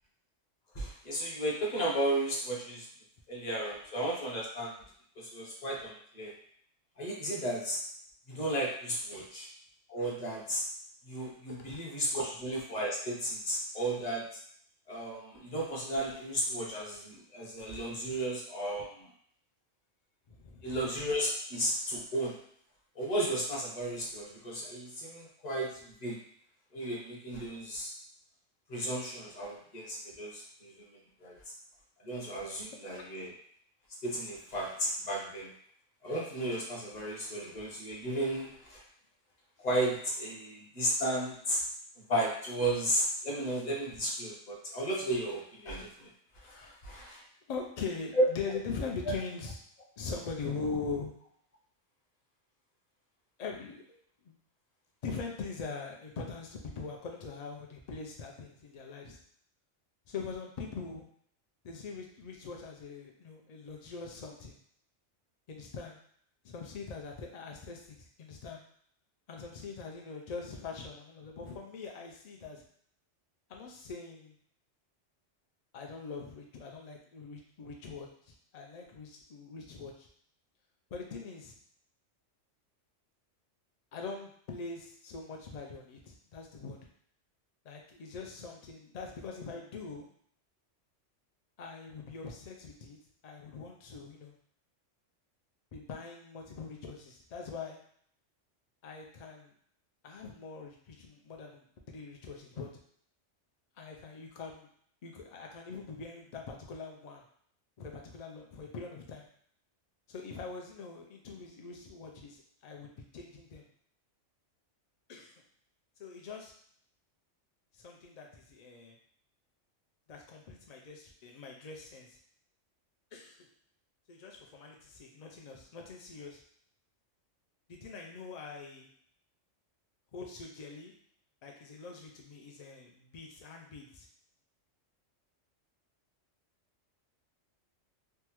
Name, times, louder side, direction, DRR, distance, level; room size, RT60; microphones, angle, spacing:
voice 1, 0.7-2.9 3.3-4.7 5.2-6.3 7.0-7.8 8.3-9.5 9.9-10.6 11.0-14.4 14.9-19.1 20.6-22.3 23.0-26.2 26.7-27.9 28.7-30.7 31.2-31.4 32.0-33.3 34.0-35.5 36.0-38.8 39.6-41.6 42.1-46.1 46.4-47.2, right 1 dB, 40° left, -3 dB, 0.8 m, -34 dB
voice 2, 20.3-20.8 33.0-33.1 43.9-44.0 46.4-46.7 47.5-49.6 50.0-51.1 53.4-53.8 54.2-54.3 55.0-59.2 60.1-61.1 61.6-64.6 65.5-66.0 66.4-68.6 69.3-72.6 73.5-74.3 75.7-80.1 80.9-81.5 83.9-86.8 87.6-90.1 91.6-93.0 93.2-94.3 95.7-97.8 98.8-99.5 100.0-102.7 103.8-104.7 105.0-107.2 107.8-109.3 110.1-113.6 115.1-115.3 116.0-116.5 117.7-119.0 120.1-122.2 123.1-123.5 124.1-126.4 127.7-128.9 130.1-130.9 131.4-134.1, left 4 dB, 90° left, 1 dB, 0.3 m, -42 dB
3.5 x 2.1 x 2.9 m, 0.62 s
omnidirectional pair, 1.3 m